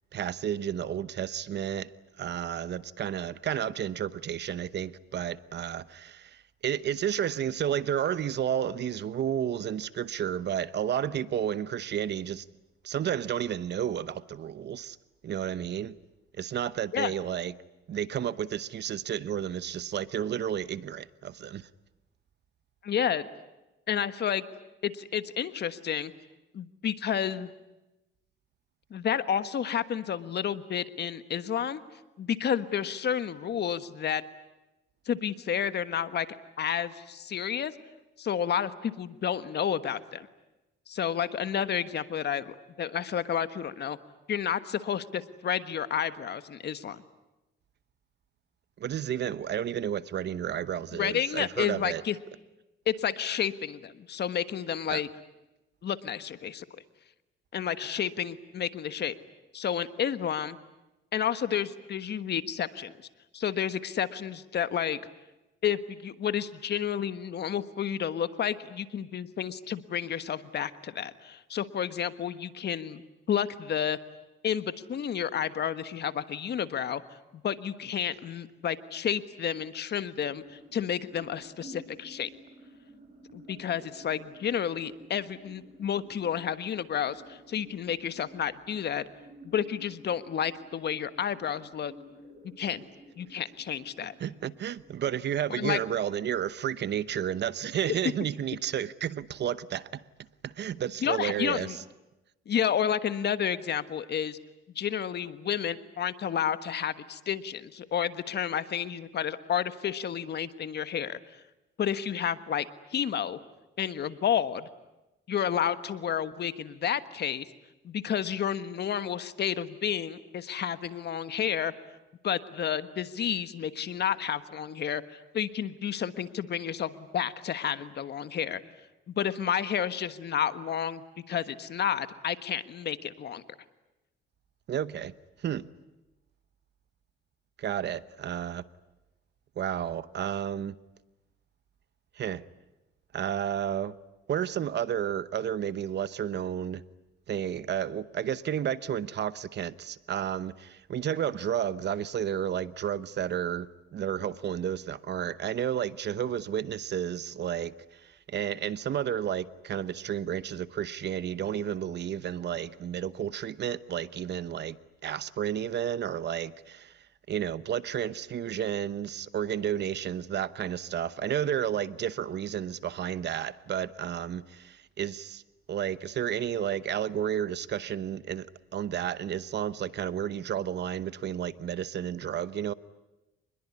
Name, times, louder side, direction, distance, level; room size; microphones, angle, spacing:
voice 1, 0.1-1.9 2.2-12.4 12.8-15.0 15.2-16.0 16.4-17.5 17.9-21.7 48.8-52.0 54.9-55.0 57.8-57.9 94.2-100.0 100.4-101.8 134.7-135.1 135.4-135.7 137.6-138.6 139.6-140.7 142.2-142.4 143.1-144.0 144.3-146.8 147.3-164.8 165.0-175.4 175.7-178.5 178.7-182.7, right 9 dB, 60° right, 0.9 m, -31 dB
voice 2, 22.8-23.3 23.9-24.4 24.8-26.1 26.5-27.5 28.9-31.8 32.2-34.2 35.1-36.3 36.6-37.7 38.2-40.3 40.9-44.0 44.3-47.0 50.9-52.1 52.9-55.1 55.8-56.6 57.5-59.1 59.5-60.6 61.1-62.9 63.3-65.0 65.6-73.0 73.3-74.0 74.4-77.0 77.3-82.3 83.3-89.0 89.4-91.9 92.6-92.8 93.2-94.1 95.5-95.8 101.0-101.8 102.5-104.4 104.7-111.2 111.8-112.7 112.9-113.4 113.8-114.7 115.3-117.5 117.8-121.7 122.2-128.6 129.1-133.4, left 9 dB, 55° left, 1.4 m, -30 dB
sound 1, 80.3-96.3, right 1 dB, 35° right, 5.2 m, -53 dB
26.5 x 21.5 x 9.6 m
cardioid pair, 90°, 20 cm